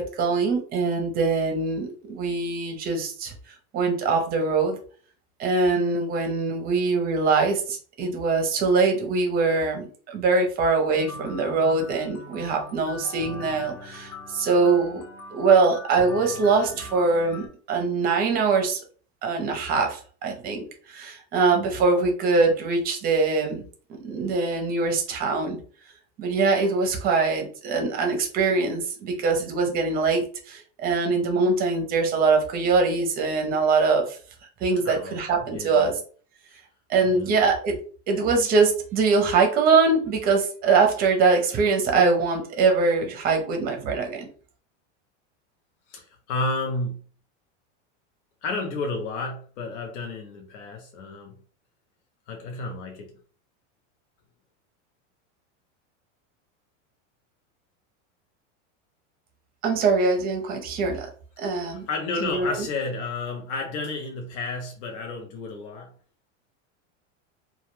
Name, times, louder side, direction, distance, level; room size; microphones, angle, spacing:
voice 1, 0.0-3.3 3.7-4.8 5.4-15.0 15.3-18.8 19.2-23.6 24.0-25.6 26.2-34.2 34.6-36.0 36.9-37.8 38.1-44.3 59.6-61.1 61.4-61.9 62.2-62.6, right 4 dB, 25° right, 0.6 m, -23 dB
sound 1, 10.9-17.5, left 2 dB, 40° left, 0.6 m, -41 dB
voice 2, 34.8-35.2 35.4-35.9 37.0-37.3 45.9-47.1 48.4-51.3 52.3-53.1 61.5-65.9, left 3 dB, 80° left, 0.7 m, -31 dB
2.2 x 2.2 x 3.0 m
supercardioid pair, 145°, 36 cm